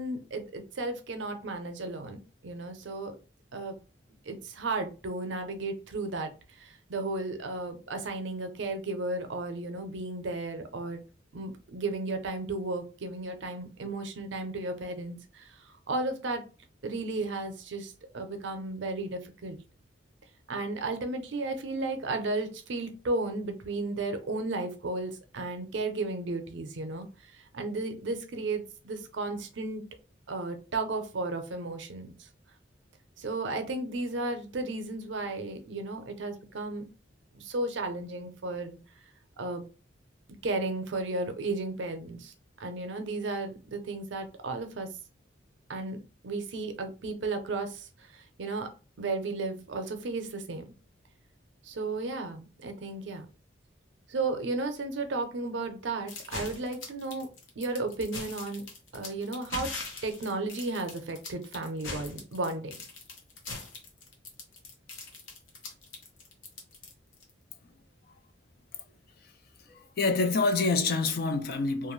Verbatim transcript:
it itself cannot manage alone, you know. So uh, it's hard to navigate through that, the whole uh, assigning a caregiver, or you know, being there, or mm, giving your time to work, giving your time, emotional time to your parents. All of that really has just uh, become very difficult. And ultimately, I feel like adults feel torn between their own life goals and caregiving duties, you know. And th- this creates this constant uh, tug of war of emotions. So I think these are the reasons why, you know, it has become so challenging for uh, caring for your aging parents. And, you know, these are the things that all of us, and we see uh, people across, you know, where we live also face the same. So yeah, I think yeah. So you know, since we're talking about that, I would like to know your opinion on uh, you know, how technology has affected family bond- bonding. Yeah, technology has transformed family bonding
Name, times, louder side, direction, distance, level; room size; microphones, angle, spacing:
voice 1, 0.0-3.1 3.5-3.8 4.3-6.3 6.6-11.0 11.3-16.4 16.8-19.6 20.5-29.8 30.3-32.3 33.2-36.9 37.3-38.8 39.4-39.7 40.4-44.9 45.7-48.7 49.0-50.7 51.6-53.3 54.1-57.3 57.6-58.7 58.9-59.7 60.0-62.8, right 2 dB, 70° right, 0.5 m, -34 dB
Gore Rain, 56.1-67.3, left 3 dB, 80° left, 0.8 m, -41 dB
voice 2, 69.7-71.9, left 3 dB, 50° left, 0.4 m, -27 dB
2.5 x 2.3 x 3.1 m
head